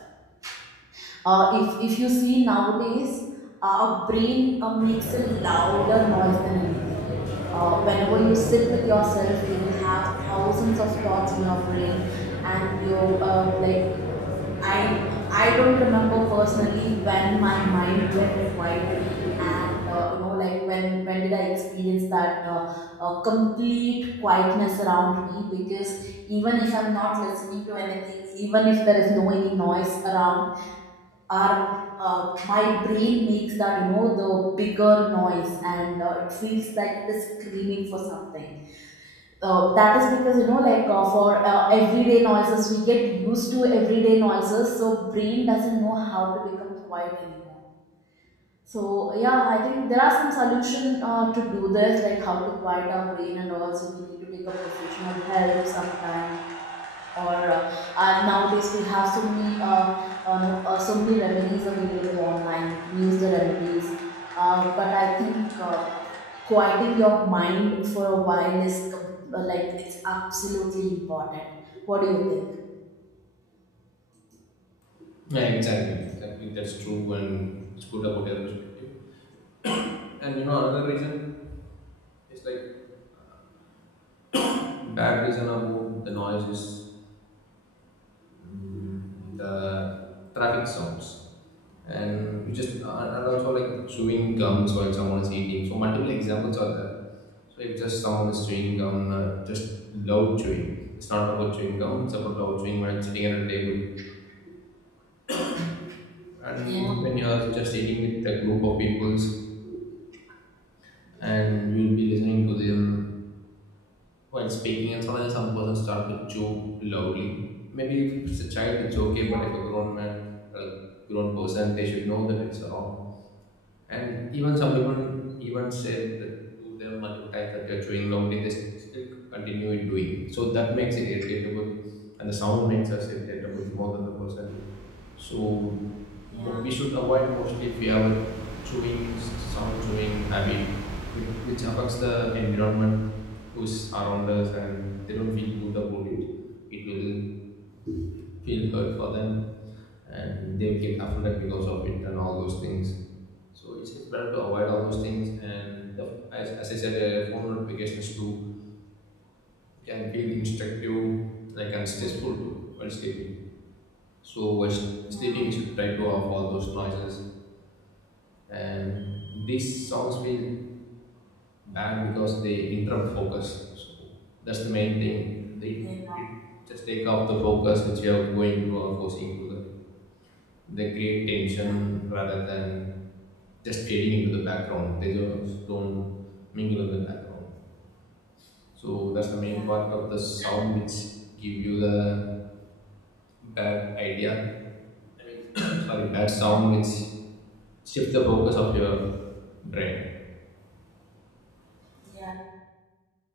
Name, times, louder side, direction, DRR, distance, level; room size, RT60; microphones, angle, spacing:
voice 1, 0.9-3.2 3.6-7.0 7.5-13.9 14.6-18.9 19.4-30.7 31.3-39.1 39.4-47.6 48.7-56.3 57.2-63.9 64.3-66.2 66.5-71.5 71.9-72.5 88.7-88.8 89.3-89.4 104.5-104.6 106.2-106.3 106.6-107.0 109.6-109.8 119.2-119.5 136.3-136.6 146.1-146.2 147.0-147.1 147.9-148.0 162.0-162.1 165.1-165.4 169.2-169.3 175.8-176.2 190.4-190.5 196.4-196.7 202.1-202.3, right 1 dB, 15° right, -1 dB, 0.5 m, -23 dB
sound 1, 4.8-20.0, left 1 dB, 35° left, 0.6 m, -29 dB
sound 2, 54.5-67.1, right 2 dB, 50° right, 0.8 m, -39 dB
voice 2, 75.3-78.5 78.8-78.9 79.6-81.2 82.3-82.6 84.3-86.8 88.4-89.9 90.3-91.2 91.8-96.9 97.6-99.6 99.9-100.7 101.0-103.8 105.3-105.8 106.4-109.3 111.2-113.0 114.3-116.0 116.3-117.4 117.7-120.2 120.5-120.8 121.1-122.9 123.9-125.1 125.4-126.3 126.6-128.5 128.9-131.7 132.2-134.5 135.2-135.7 136.3-138.1 138.6-140.6 141.1-143.1 143.5-146.1 146.7-147.2 148.4-149.4 150.0-152.9 153.6-158.3 159.9-161.1 161.5-163.3 164.2-164.8 165.2-167.2 168.5-170.5 171.7-174.1 174.4-175.8 176.1-176.3 176.7-179.6 180.7-182.8 183.6-186.0 186.5-187.4 188.8-191.0 191.4-192.2 193.4-194.4 195.2-197.1 197.9-199.0 199.6-200.0, equal, 70° left, 0 dB, 0.8 m, -27 dB
sound 3, 134.5-145.8, right 1 dB, 80° right, 0.6 m, -38 dB
4.8 x 4.0 x 2.4 m, 1.3 s
head